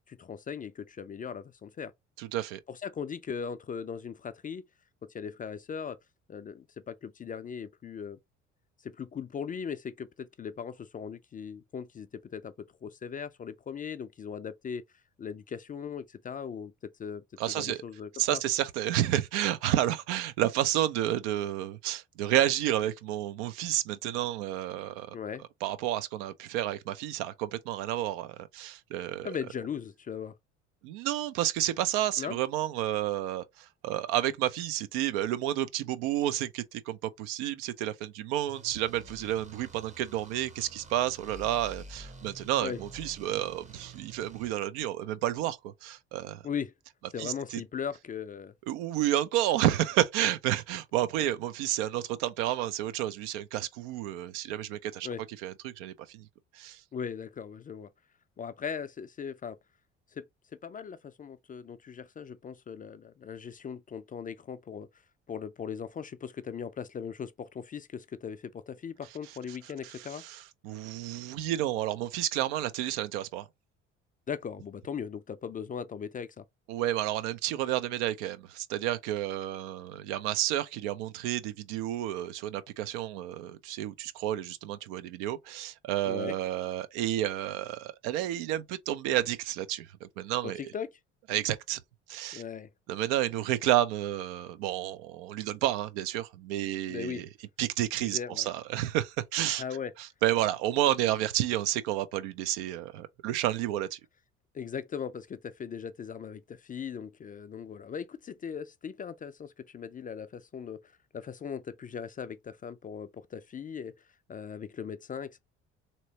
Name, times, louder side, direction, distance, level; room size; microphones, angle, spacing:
voice 1, 0.1-1.9 2.7-4.6 5.0-6.0 6.3-8.2 8.8-14.8 15.2-18.4 25.1-25.4 29.2-30.3 32.2-32.4 42.6-42.8 46.4-46.7 47.1-48.5 55.0-55.2 56.9-57.9 58.4-59.6 60.1-60.2 60.6-64.9 65.3-70.2 74.3-76.4 86.1-86.4 90.4-91.0 92.3-92.7 96.9-97.2 98.0-98.5 99.5-99.9 104.5-113.9 114.3-115.4, left 7 dB, 25° left, 0.4 m, -39 dB
voice 2, 2.2-2.6 17.4-17.8 18.2-25.2 25.6-29.4 30.8-46.4 47.2-47.6 48.7-55.1 55.4-56.3 56.5-56.8 69.8-73.5 76.7-90.6 91.3-91.8 92.1-92.4 92.9-97.3 97.6-99.6 100.2-104.0, right 13 dB, 75° right, 0.6 m, -30 dB
sound 1, 38.5-44.5, right 2 dB, 20° right, 0.7 m, -49 dB
3.2 x 2.9 x 2.7 m
hypercardioid pair, 60°, 35 cm